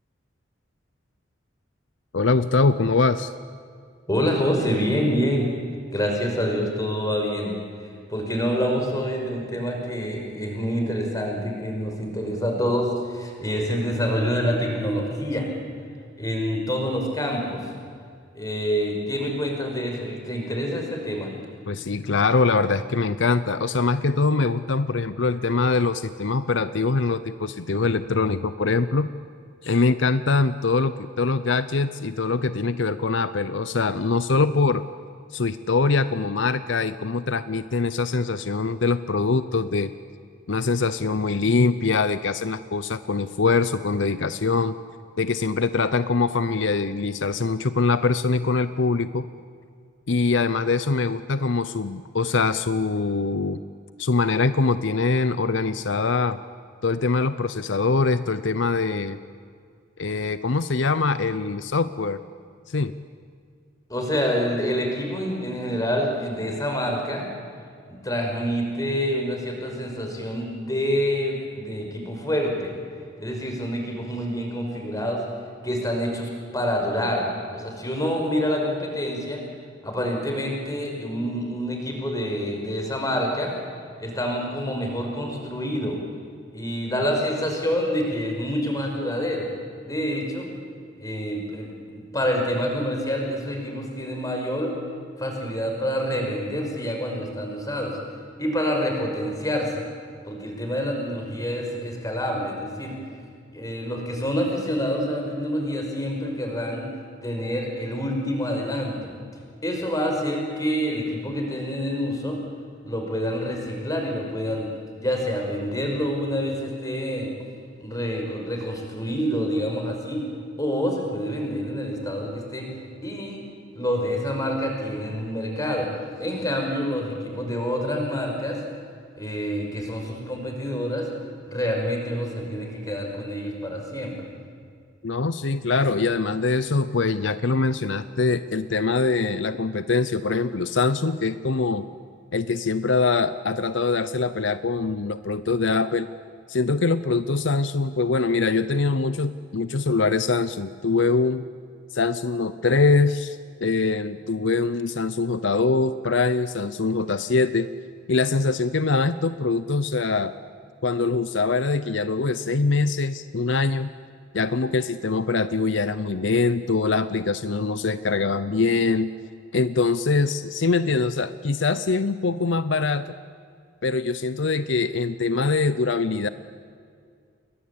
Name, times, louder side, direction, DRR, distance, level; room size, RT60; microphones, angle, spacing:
voice 1, 2.1-3.3 21.7-29.1 29.6-34.8 35.3-39.9 40.5-44.7 45.2-49.2 50.1-53.6 54.0-56.4 56.8-59.2 60.0-62.2 62.7-62.9 135.0-141.8 142.3-146.1 146.5-151.4 151.9-157.7 158.1-160.3 160.8-163.9 164.3-169.1 169.5-173.2 173.8-176.3, left 4 dB, 70° left, 14 dB, 0.7 m, -23 dB
voice 2, 4.1-5.4 5.9-7.5 8.1-15.5 16.2-17.6 18.3-21.3 63.9-67.2 67.9-72.7 73.2-75.2 75.6-79.4 79.8-83.5 84.0-86.0 86.5-89.5 89.8-90.5 91.0-94.7 95.2-98.0 98.4-99.8 100.3-102.9 103.5-106.8 107.2-109.1 109.6-112.4 112.8-114.7 114.9-117.3 117.8-120.2 120.6-122.7 123.0-123.4 123.7-125.9 126.2-128.6 129.2-131.1 131.4-134.3, equal, 20° left, 2 dB, 5.5 m, -27 dB
29.5 x 22.5 x 8.7 m, 2.2 s
head